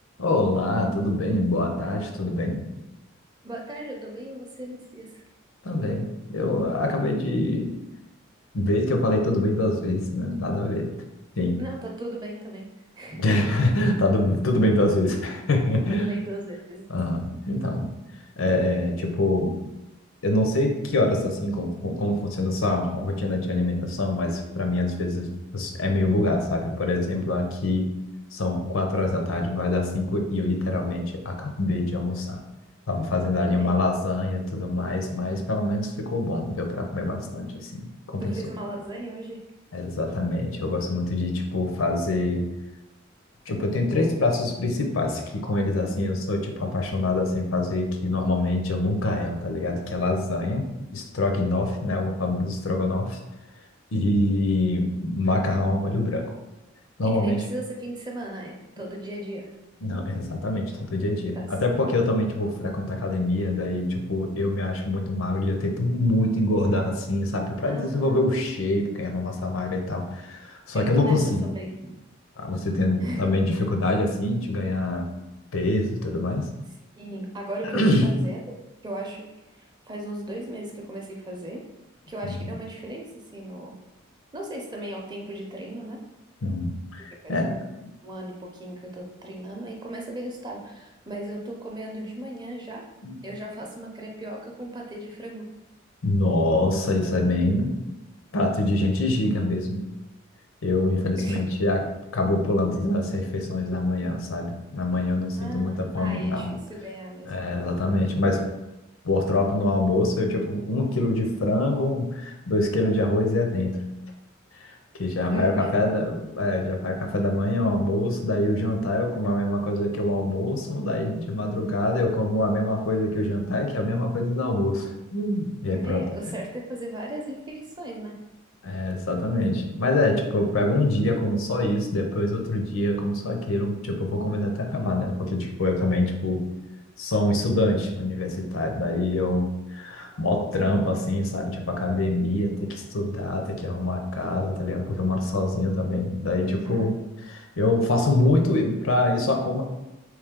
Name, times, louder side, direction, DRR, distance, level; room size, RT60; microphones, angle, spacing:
voice 1, 0.2-2.6 5.6-7.7 8.5-10.9 11.4-11.6 13.2-16.1 16.9-17.9 18.4-19.6 20.2-27.9 28.3-32.4 32.9-38.3 39.7-42.4 43.5-50.7 50.9-53.2 53.9-56.3 57.0-57.4 59.8-71.5 72.4-75.1 75.5-76.5 77.6-78.1 82.2-82.5 86.4-87.6 93.0-93.2 96.0-97.7 98.3-99.8 100.6-101.9 102.1-106.5 107.3-108.4 109.0-113.8 114.5-126.1 128.6-136.4 137.0-146.9 147.3-149.6, left 2 dB, 85° left, 3 dB, 0.6 m, -25 dB
voice 2, 3.4-5.2 11.6-12.7 12.9-13.2 15.9-16.9 19.0-19.1 33.5-33.9 38.2-39.4 57.1-59.5 61.3-61.9 67.6-68.2 70.7-71.9 73.0-73.3 77.0-78.5 78.8-81.6 82.1-83.8 84.3-86.0 87.2-87.7 88.0-92.9 93.2-95.5 101.2-101.4 105.4-107.4 115.2-115.9 125.7-128.1 140.1-140.4 146.6-146.9, right 1 dB, 20° right, 0 dB, 0.5 m, -37 dB
3.2 x 3.0 x 3.6 m, 0.97 s
head